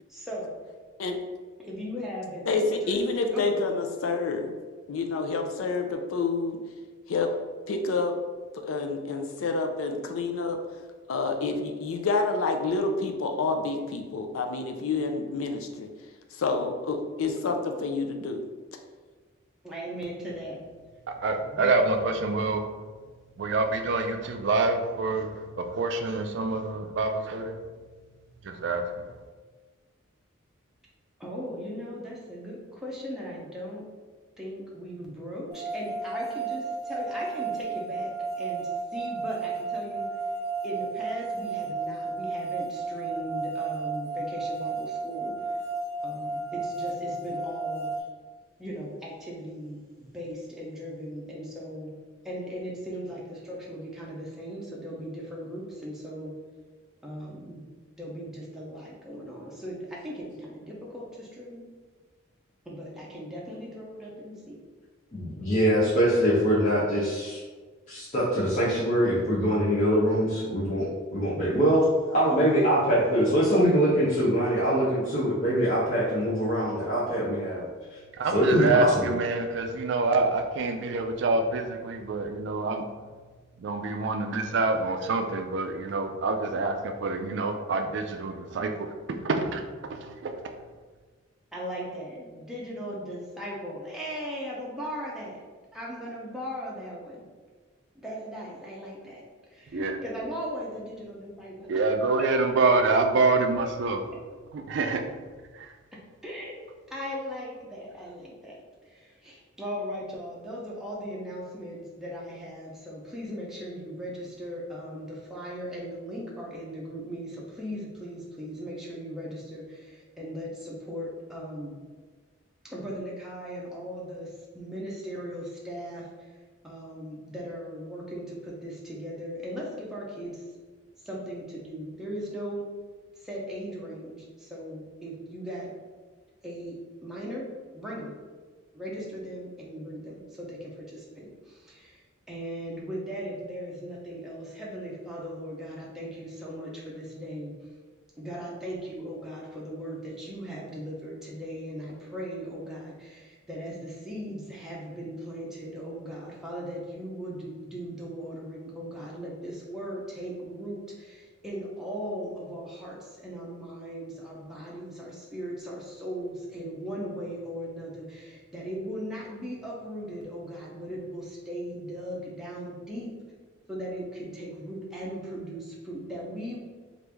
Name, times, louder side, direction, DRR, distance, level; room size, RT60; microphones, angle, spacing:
voice 1, 0.1-0.5 1.6-3.0 3.3-3.7 19.6-20.6 21.5-22.4 31.2-33.9 34.4-38.1 38.4-40.1 40.6-45.6 46.0-47.9 48.6-51.9 52.2-56.3 57.0-57.6 58.0-61.6 62.7-64.6 91.5-95.4 95.7-97.2 98.0-101.7 102.2-102.6 106.2-106.5 106.9-121.8 122.6-126.1 126.6-130.5 131.0-132.7 133.2-135.7 136.4-136.8 137.0-138.1 138.7-147.5 148.2-173.1 173.7-176.6, equal, ahead, -5 dB, 0.5 m, -38 dB
voice 2, 2.5-4.6 4.9-6.6 7.1-7.3 7.7-8.2 8.6-10.6 11.1-15.9 16.3-18.4, left 3 dB, 80° left, 4 dB, 0.4 m, -28 dB
voice 3, 21.1-22.6 23.4-27.6 28.4-29.1 78.1-82.9 83.6-90.5 99.7-100.0 101.7-104.0 104.5-105.0 105.5-105.7, right 3 dB, 55° right, 5 dB, 0.3 m, -27 dB
sound 1, 35.5-48.0, right 3 dB, 15° left, 1.5 m, -33 dB
voice 4, 65.1-67.4 67.9-70.8 71.1-71.9 72.1-77.6 77.9-78.0 78.3-79.1, equal, 35° left, -10 dB, 0.7 m, -23 dB
3.1 x 2.5 x 3.4 m, 1.4 s
head